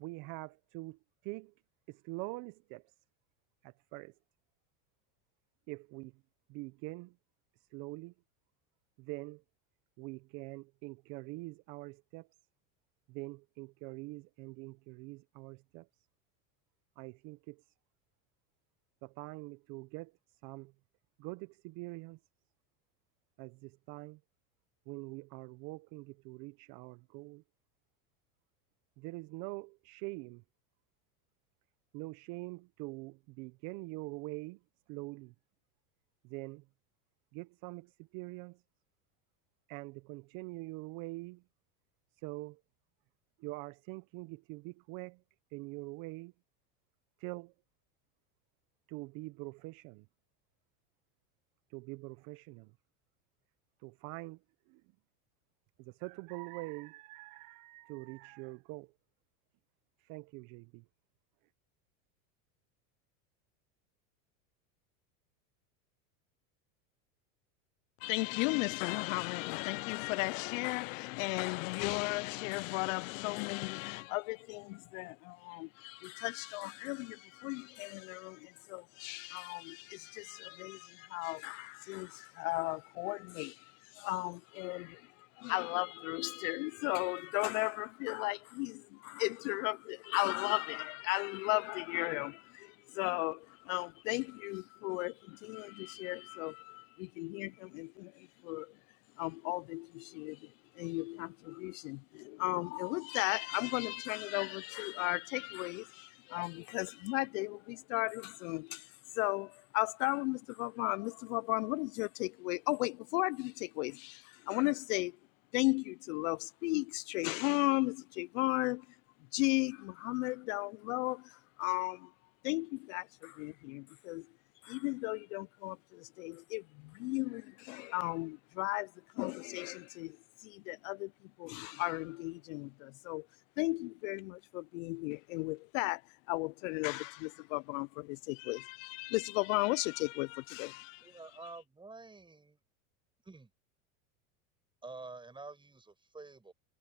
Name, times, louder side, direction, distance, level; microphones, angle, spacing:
voice 1, 0.0-1.5 1.9-2.8 3.6-4.1 5.7-6.1 6.5-7.1 7.7-8.1 9.0-9.4 10.0-12.3 13.1-15.9 17.0-17.6 19.0-20.1 20.4-20.7 21.2-22.2 23.4-24.2 24.9-27.4 29.0-30.4 31.9-34.6 34.9-35.3 36.2-36.6 37.3-38.6 39.7-41.4 42.2-42.6 43.4-45.2 45.5-46.3 47.2-47.5 48.9-50.0 51.7-52.7 53.8-54.4 54.7-54.8 55.8-58.9 60.0-60.8, right 24 dB, 50° right, 0.8 m, -44 dB
voice 2, 68.0-83.6 84.0-85.0 85.4-98.1 98.4-98.7 99.2-100.4 100.8-108.9 109.2-115.1 115.5-118.8 119.3-121.2 121.6-122.1 122.4-124.2 124.6-126.6 127.0-128.9 129.2-130.1 130.4-131.1 131.4-133.2 133.6-136.0 136.3-141.1, left 25 dB, 65° left, 0.5 m, -35 dB
voice 3, 141.0-142.6 143.2-143.5 144.8-146.5, right 3 dB, 10° right, 6.9 m, -49 dB
supercardioid pair, 125°, 42 cm